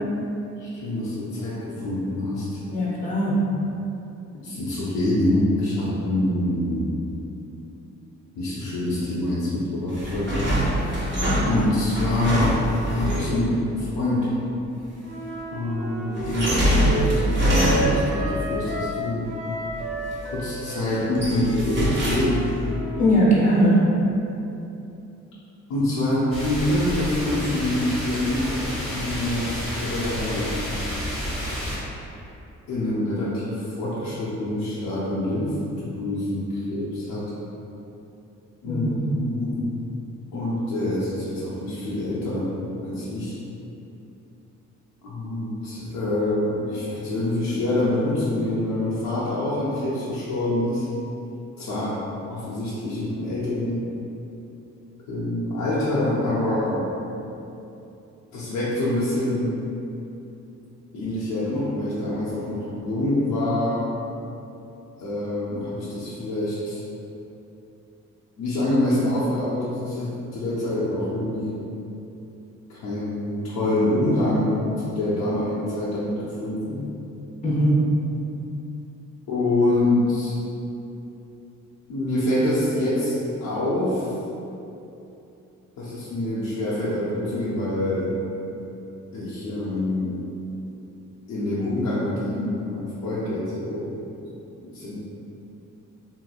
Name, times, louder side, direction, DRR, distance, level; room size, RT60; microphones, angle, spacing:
voice 1, 0.6-2.6 4.4-6.9 8.3-10.5 11.4-12.6 12.9-14.3 15.5-19.3 20.3-22.5 25.7-30.6 32.7-35.6 35.8-37.3 38.6-39.7 40.3-42.5 42.8-43.4 45.0-50.9 51.6-52.0 52.3-53.8 55.1-56.9 58.3-59.5 60.9-63.9 65.0-66.8 68.4-71.5 72.7-76.9 79.3-80.4 81.9-84.1 85.7-88.2 89.1-90.2 91.3-94.0 94.7-94.9, left 1 dB, 85° left, -9 dB, 0.7 m, -25 dB
voice 2, 2.7-3.5 23.0-23.8 38.7-39.1 77.4-77.9, right 1 dB, 25° left, -6 dB, 0.7 m, -20 dB
sound 1, 9.9-13.4 16.1-18.2 19.7-20.2 20.7-22.6, equal, 40° right, 0.9 m, -24 dB
Wind instrument woodwind instrument, 15.0-19.0 19.3-23.2, right 1 dB, 60° right, 1.0 m, -31 dB
sound 2, 26.3-31.8, equal, ahead, 1.2 m, -30 dB
2.9 x 2.8 x 2.3 m, 2.8 s
cardioid pair, 90°, 30 cm